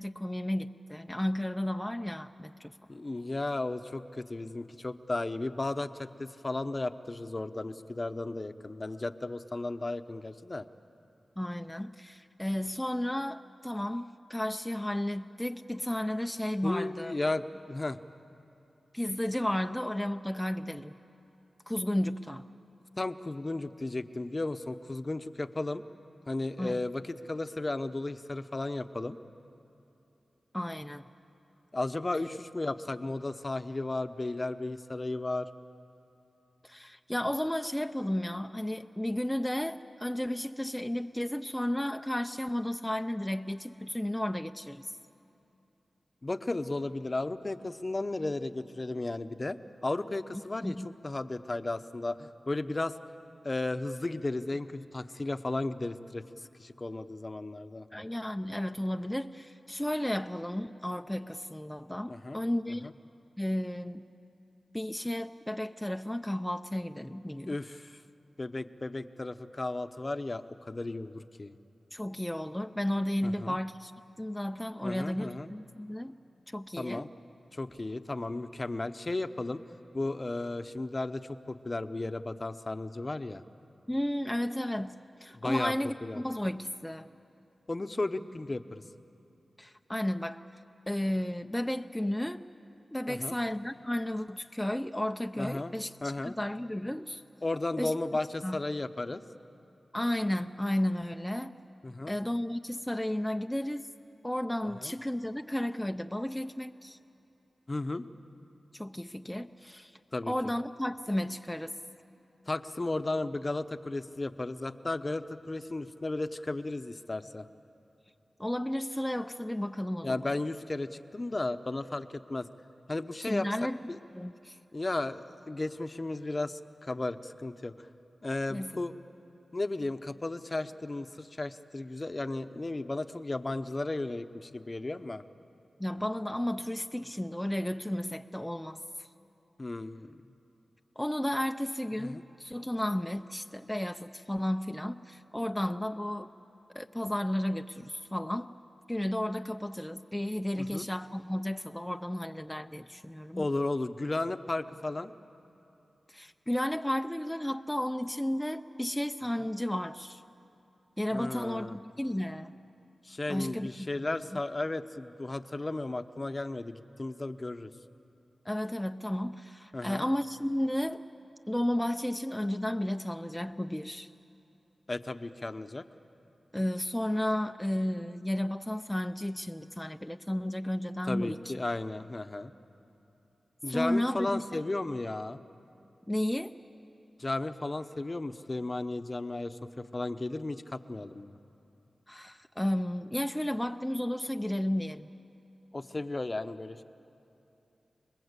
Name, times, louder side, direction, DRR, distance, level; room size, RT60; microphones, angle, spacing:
voice 1, 0.0-2.7 11.4-17.1 18.9-20.9 21.7-22.4 26.6-26.8 30.5-31.0 36.6-44.9 50.6-50.9 57.9-62.9 63.4-64.1 64.7-67.6 71.9-73.9 74.2-76.2 76.5-77.1 83.9-85.0 85.2-87.1 89.6-90.4 90.9-92.4 92.9-97.2 97.8-97.9 98.4-98.6 99.9-101.5 102.1-103.9 104.2-107.0 108.7-110.0 110.3-111.7 118.4-120.3 123.2-123.8 124.1-124.6 128.5-128.7 135.8-139.1 141.0-146.3 146.7-148.5 148.9-153.5 156.1-160.2 161.0-162.5 163.3-164.4 168.4-171.0 171.5-174.1 176.5-181.4 183.7-184.6 186.1-186.5 192.1-195.1, left 1 dB, 10° left, 6 dB, 0.6 m, -33 dB
voice 2, 2.9-10.7 16.6-18.0 23.0-25.8 26.3-29.2 31.7-35.5 46.2-53.0 53.4-56.2 56.6-57.9 62.1-62.4 62.8-62.9 67.5-68.0 68.4-71.5 73.2-73.6 74.8-75.5 76.8-77.1 77.5-79.6 79.9-83.4 85.3-85.7 86.0-86.2 87.7-88.8 93.1-93.4 95.4-95.7 96.0-96.4 97.4-99.2 101.8-102.1 104.8-104.9 107.7-108.1 110.1-110.3 112.5-117.5 120.0-122.5 122.9-123.5 123.9-124.0 124.7-127.9 128.2-129.0 129.5-135.2 139.6-140.2 142.0-142.2 150.6-150.9 153.3-155.1 161.1-161.7 163.0-167.7 169.7-170.1 174.9-175.9 181.1-182.5 183.6-185.4 187.2-191.4 195.7-196.8, left 2 dB, 40° left, 10 dB, 0.9 m, -34 dB
28.5 x 20.0 x 8.2 m, 2.8 s
cardioid pair, 50°, 0 cm